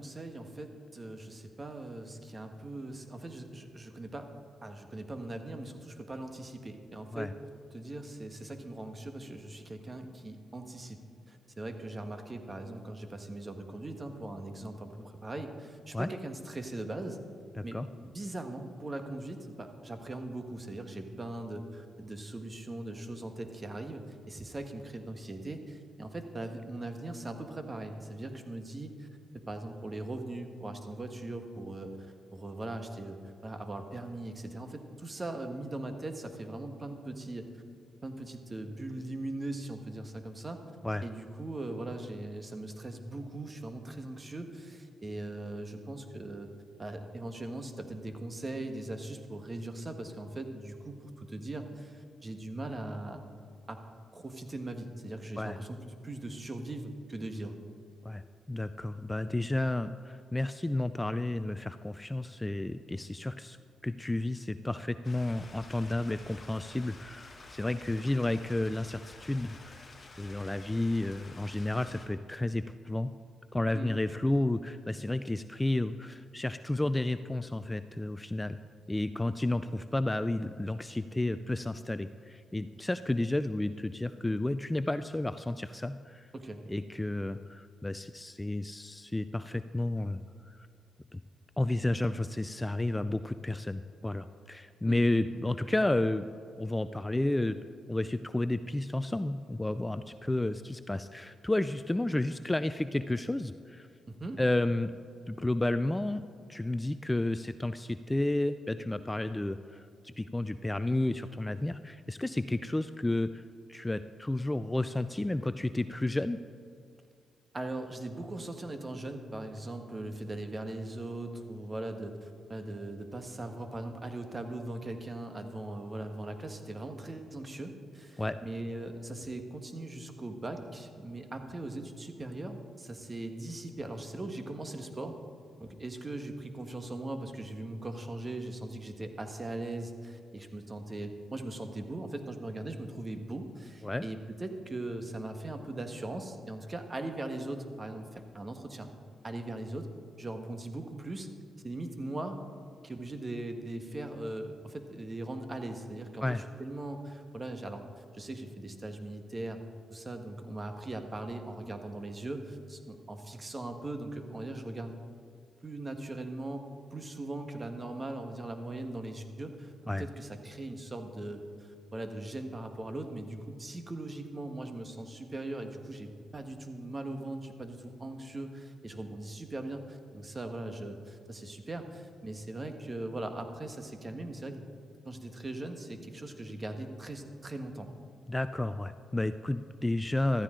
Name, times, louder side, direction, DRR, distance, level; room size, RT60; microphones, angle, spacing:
voice 1, 0.0-4.3 4.6-11.0 11.3-17.2 17.6-17.8 18.0-29.1 29.5-31.9 32.3-37.5 38.0-40.6 41.0-46.5 46.8-53.2 53.7-53.8 54.1-57.5 73.7-73.9 86.3-86.6 94.8-95.0 100.1-100.2 104.1-104.4 117.5-135.2 135.6-148.1 148.3-148.9 149.2-149.9 150.2-151.3 151.6-152.4 152.8-157.8 158.1-159.6 159.9-164.9 165.6-166.6 166.9-171.4 171.9-184.7 185.0-187.9, right 2 dB, 35° right, 6 dB, 1.5 m, -40 dB
voice 2, 17.6-17.9 40.8-41.0 55.4-55.6 58.0-58.2 58.5-63.6 63.8-69.9 70.2-73.1 73.5-78.6 78.9-86.3 86.7-90.2 91.1-91.2 91.6-96.3 96.6-97.6 97.9-103.9 104.4-104.9 105.3-106.2 106.5-113.4 113.7-116.4 128.2-128.4 143.8-144.0 156.2-156.4 169.9-170.0 188.3-190.4, left 2 dB, 15° left, 12 dB, 0.5 m, -31 dB
sound 1, 65.0-72.1, left 3 dB, 40° left, 2.0 m, -51 dB
15.0 x 13.5 x 3.8 m, 2.2 s
supercardioid pair, 55°, 0 cm